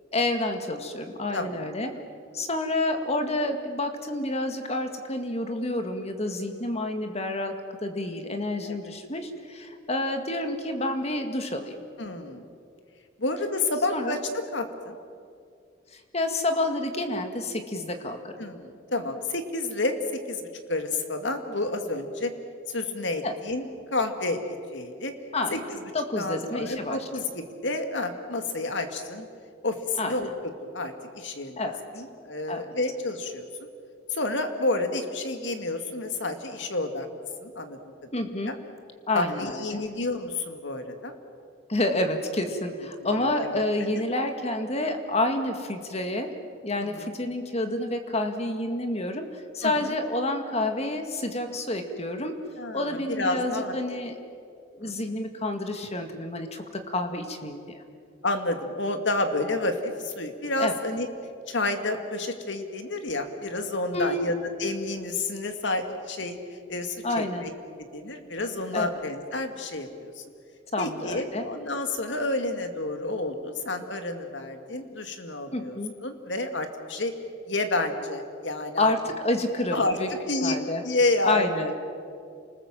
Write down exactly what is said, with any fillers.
Evden çalışıyorum, aynen Tamam. öyle. Sonra orada bir baktım birazcık artık, hani, yoruluyorum ya da zihnim aynı berraklıkta değil, enerjim düşmüş. Eee, diyorum ki ben bir duş alayım. Hımm. Bu arada sabah Sonra kaçta kalktın? ya, sabahları genelde sekizde kalkarım. Hımm, tamam. sekizle sekiz buçuk arası falan bu az önce sözünü Evet, ettiğin kahve ritüeli. aynen. sekiz dokuz buçuktan dedi mi sonra işe dokuz başlarım. gibi de, ha, masayı açtın, ofisine Aynen. oturdun. Artık iş Evet, yerindesin, eee, ve evet. çalışıyorsun. Sonra bu arada hiçbir şey yemiyorsun ve sadece işe odaklısın anladığım Hı hı. kadarıyla. Aynen Kahveyi öyle. yeniliyor musun bu arada? Evet, kesin ama, eee, yenilerken de aynı filtreye, Hı yani hı. filtrenin kağıdını ve kahveyi yenilemiyorum. Hı hı. Sadece olan kahveye sıcak su ekliyorum. O da Ha, benim biraz birazcık, daha hafif. hani, Hı hı. zihnimi kandırış yöntemim, hani, çok da kahve içmeyeyim diye. Anladım. O daha böyle hafif suyu. Biraz, Evet. hani, çayda paşa çayı denir ya, biraz ondan ya Hımm. da demliğin üstüne say şey, eee, su çekmek Aynen. gibi denir. Biraz ona Evet. benzer bir şey yapıyorsun. Tam da Peki, öyle. ondan sonra öğlene doğru oldu. Sen aranı verdin, duşunu Hı hı. alıyorsun ve artık bir şey ye bence. Yani artık Artık acıkırım büyük artık bir ye, ihtimalle. ye yani. Aynen.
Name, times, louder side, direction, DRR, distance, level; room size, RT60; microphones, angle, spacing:
voice 1, 0.1-1.9 2.3-7.6 7.8-11.7 13.9-14.2 15.9-18.3 23.2-23.3 25.3-25.7 25.9-27.1 30.0-30.1 31.6-31.8 32.5-32.6 38.1-38.5 39.1-39.8 41.7-46.3 46.6-52.4 52.7-54.2 54.8-57.8 60.6-60.8 63.9-64.3 67.0-67.5 68.7-69.0 70.7-71.5 75.5-75.9 78.8-80.1 80.4-80.9 81.2-81.7, left 2 dB, 35° left, 6 dB, 1.9 m, -29 dB
voice 2, 1.3-1.7 8.6-8.8 12.0-12.4 13.2-15.0 18.4-20.0 20.3-22.3 22.7-24.4 24.7-25.1 25.5-25.6 26.2-29.3 29.6-31.6 31.9-33.5 34.1-37.1 37.4-37.9 38.5-38.6 39.1-41.1 43.0-43.6 46.9-47.1 49.6-50.0 52.6-53.7 54.8-54.9 58.2-61.1 61.5-66.4 66.7-67.5 67.8-70.2 70.8-77.1 77.5-78.9 79.7-80.0 80.3-80.6 80.8-81.7, left 2 dB, 70° left, 6 dB, 2.2 m, -30 dB
28.5 x 20.5 x 7.6 m, 2.4 s
head